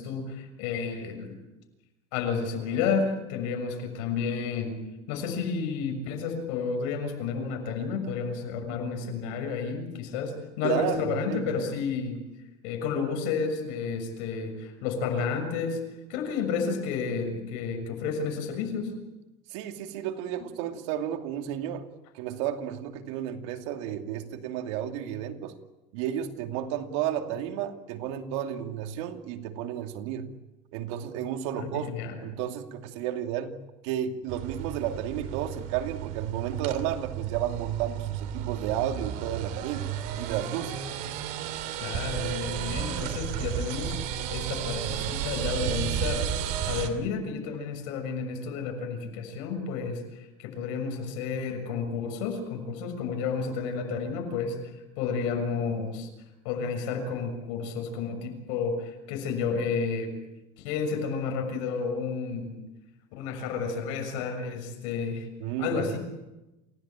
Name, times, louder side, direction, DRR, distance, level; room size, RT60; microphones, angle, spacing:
voice 1, 0.0-1.4 2.1-4.8 5.1-12.2 12.6-15.8 16.1-18.9 20.4-20.5 31.5-32.1 41.8-44.0 44.3-54.6 55.0-56.1 56.4-60.1 60.6-62.6 63.2-65.3 65.6-66.0, left 5 dB, 80° left, 5 dB, 6.8 m, -31 dB
voice 2, 10.6-11.5 19.5-21.9 22.1-25.6 25.9-30.3 30.7-31.9 32.2-33.5 33.8-39.9 40.2-40.9 65.4-66.0, right 10 dB, 85° right, 5 dB, 2.6 m, -32 dB
Motorcycle chain & gear box, 34.3-46.9, right 10 dB, 65° right, 2.9 m, -33 dB
28.5 x 17.0 x 8.9 m, 1.0 s
cardioid pair, 145°, 15 cm